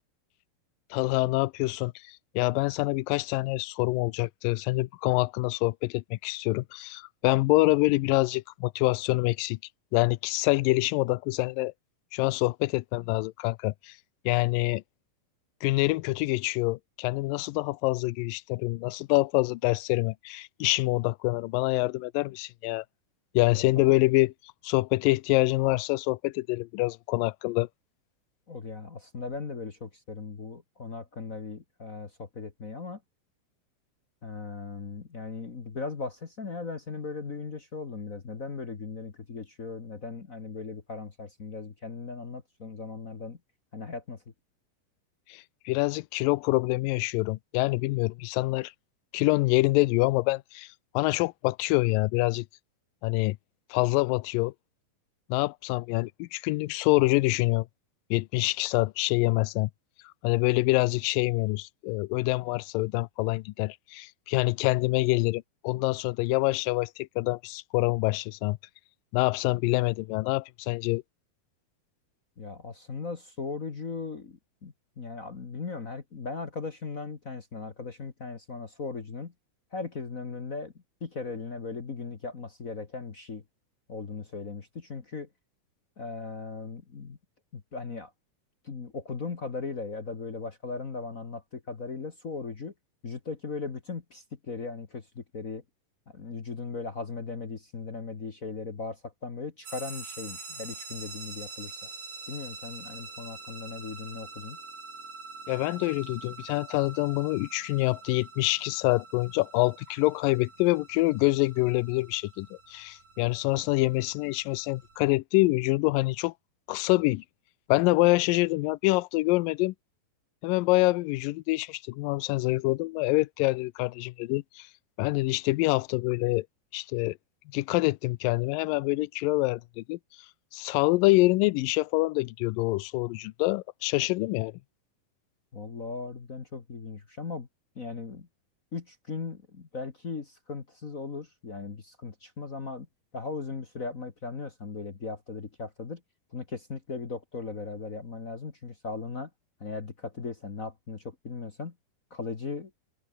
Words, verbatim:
Talha, ne yapıyorsun? Ya ben sana birkaç tane sorum olacaktı. Seninle bu konu hakkında sohbet etmek istiyorum. Ben bu ara böyle birazcık motivasyonum eksik. Yani kişisel gelişim odaklı seninle şu an sohbet etmem lazım kanka. Yani günlerim kötü geçiyor. Kendimi nasıl daha fazla geliştiririm? Nasıl daha fazla derslerime, işime odaklanırım? Bana yardım eder misin ya? Yani senin de böyle bir sohbete ihtiyacın varsa sohbet edelim biraz bu konu hakkında. Ol yani aslında ben de böyle çok isterim bu konu hakkında bir e, sohbet etmeyi ama e, yani biraz bahsetsene ya ben seni böyle duyunca şey oldum biraz. Neden böyle günlerin kötü geçiyor? Neden hani böyle bir karamsarsın? Biraz bir kendinden anlat son zamanlardan. Hani hayat nasıl? Birazcık kilo problemi yaşıyorum. Yani bilmiyorum, insanlar kilon yerinde diyor ama ben bana çok batıyor ya, birazcık hani fazla batıyor. Ne yapsam yani, üç günlük su orucu düşünüyorum. yetmiş iki saat bir şey yemesem. Hani böyle birazcık şey mi olur? e, Ödem varsa ödem falan gider. Bir hani kendime gelirim. Ondan sonra da yavaş yavaş tekrardan bir spora mı başlasam? Ne yapsam bilemedim ya. Ne yapayım sence? Ya aslında sorucu yani abi bilmiyorum her, ben arkadaşımdan bir tanesinden arkadaşım bir tanesi bana su orucunun herkesin ömründe bir kere eline böyle bir günlük yapması gereken bir şey olduğunu söylemişti. Çünkü eee, hani okuduğum kadarıyla ya da böyle başkalarının da bana anlattığı kadarıyla su orucu vücuttaki böyle bütün pislikleri yani kötülükleri yani vücudun böyle hazmedemediği, sindiremediği şeyleri bağırsaktan böyle çıkaran bir şeymiş. Eğer üç gün dediğim gibi yapılırsa. Bilmiyorum sen hani bu konu hakkında ne duydun, ne okudun? Ya ben de öyle duydum. Bir tane tanıdığım bunu üç gün yaptı. yetmiş iki saat boyunca altı kilo kaybetti ve bu kilo gözle görülebilir bir şekilde. Yani sonrasında yemesine içmesine dikkat etti. Vücudu hani çok kısa bir... Ben de bayağı şaşırdım ya. Bir hafta görmedim. Hemen bayağı bir vücudu değişmiş, dedim. Abi sen zayıfladın mı? Evet ya, dedi kardeşim, dedi. Ben dedi işte bir hafta böyle işte dikkat ettim kendime. Hemen böyle kilo verdim, dedi. Sağlığı da yerindeydi. İşe falan da gidiyordu o sorucunda. Şaşırdım yani. Vallahi harbiden çok ilginçmiş ama yani üç gün belki sıkıntısız olur. Yani bir sıkıntı çıkmaz ama daha uzun bir süre yapmayı planlıyorsan böyle bir haftadır, iki haftadır bunu kesinlikle bir doktorla beraber yapman lazım. Çünkü sağlığına hani eğer dikkatli değilsen, ne yaptığını çok bilmiyorsan kalıcı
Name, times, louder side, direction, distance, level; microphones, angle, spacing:
voice 1, 0.9-9.6 9.9-11.7 12.1-13.9 14.3-14.8 15.6-22.9 23.4-24.3 24.6-27.7 45.3-48.7 49.1-50.7 50.9-52.5 53.0-53.4 53.7-54.5 55.3-57.7 58.1-59.7 60.2-68.6 69.1-71.0 105.5-116.3 116.7-117.2 117.7-119.7 120.4-124.7 125.0-126.5 126.7-127.2 127.5-130.0 130.5-134.5, left 21 dB, 80° left, 2.2 m, -26 dB
voice 2, 23.5-23.8 28.5-33.0 34.2-43.4 43.7-44.2 72.4-79.3 79.7-80.7 81.0-83.4 83.9-85.3 86.0-87.2 87.5-88.1 88.6-92.7 93.0-95.6 96.1-101.8 102.3-104.6 135.5-137.5 137.7-138.3 138.7-142.9 143.1-146.0 146.3-149.3 149.6-151.7 152.1-152.7, left 4 dB, 50° left, 1.0 m, -38 dB
sound 1, 99.6-115.1, right 4 dB, 60° right, 8.0 m, -45 dB
omnidirectional pair, 4.1 m